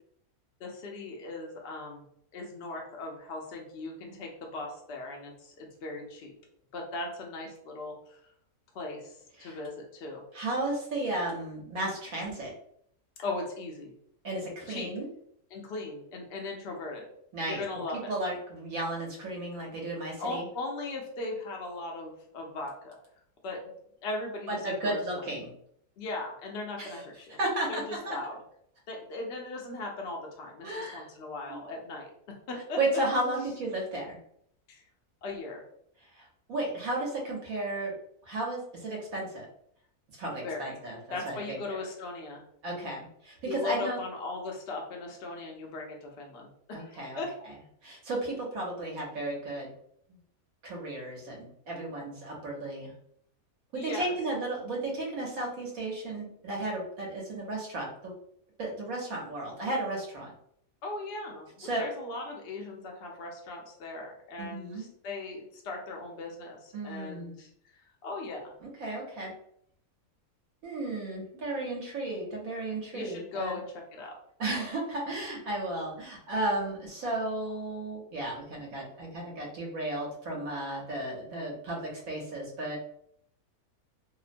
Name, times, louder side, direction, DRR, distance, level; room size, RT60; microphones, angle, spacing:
voice 1, 0.6-2.0 2.3-6.3 6.7-8.2 8.7-10.2 13.2-13.9 14.7-14.9 15.5-17.1 17.5-18.1 20.2-23.0 23.4-23.6 24.0-25.2 26.0-27.4 27.7-28.4 28.9-32.1 32.5-32.8 34.7-34.8 35.2-35.6 40.4-40.8 41.1-42.4 43.5-47.3 53.7-54.1 60.8-67.5 68.0-68.5 72.9-73.7 73.9-74.1, left 2 dB, 60° left, 0 dB, 0.7 m, -38 dB
voice 2, 10.3-12.5 14.2-15.1 17.3-17.6 17.9-20.5 24.5-25.5 26.8-27.0 27.3-28.2 30.6-31.1 32.8-34.2 36.1-38.0 38.2-39.5 40.1-41.0 41.2-41.8 42.6-44.0 46.7-47.5 47.8-49.7 50.1-50.2 50.6-52.9 53.7-58.1 58.6-60.3 61.6-61.8 64.4-64.9 66.7-67.3 68.6-69.3 70.6-73.6 74.4-82.8, right 2 dB, 70° right, -2 dB, 1.2 m, -34 dB
2.8 x 2.0 x 2.5 m, 0.69 s
omnidirectional pair, 1.5 m